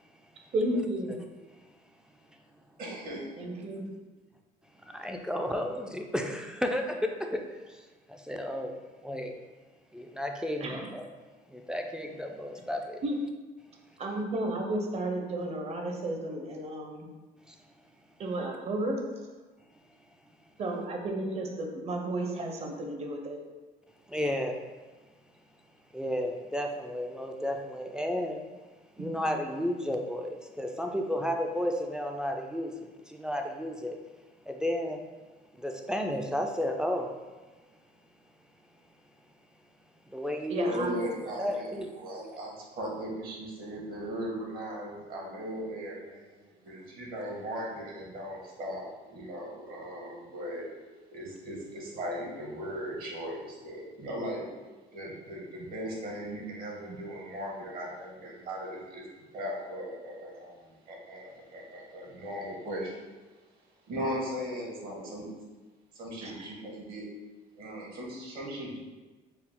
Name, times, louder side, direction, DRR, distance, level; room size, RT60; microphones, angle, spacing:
voice 1, 0.5-1.2 3.4-3.9 10.6-10.8 13.0-13.1 14.0-17.1 18.2-19.0 20.6-23.4 40.5-40.9 66.2-66.3, right 1 dB, 40° right, 2 dB, 0.7 m, -32 dB
voice 2, 2.8-3.5 40.6-50.7 51.1-54.5 54.9-59.0 59.3-63.1 63.9-65.3 65.9-67.1 67.6-68.8, equal, 60° right, -3 dB, 1.2 m, -38 dB
voice 3, 5.0-7.1 8.3-8.7 9.0-9.3 10.0-11.0 11.7-12.8 24.1-24.5 25.9-28.4 29.0-32.7 33.2-33.9 34.5-35.0 35.6-37.1 40.1-41.1 41.4-41.9, equal, 5° right, 2 dB, 0.3 m, -32 dB
4.6 x 2.0 x 3.5 m, 1.3 s
cardioid pair, 110°, 17 cm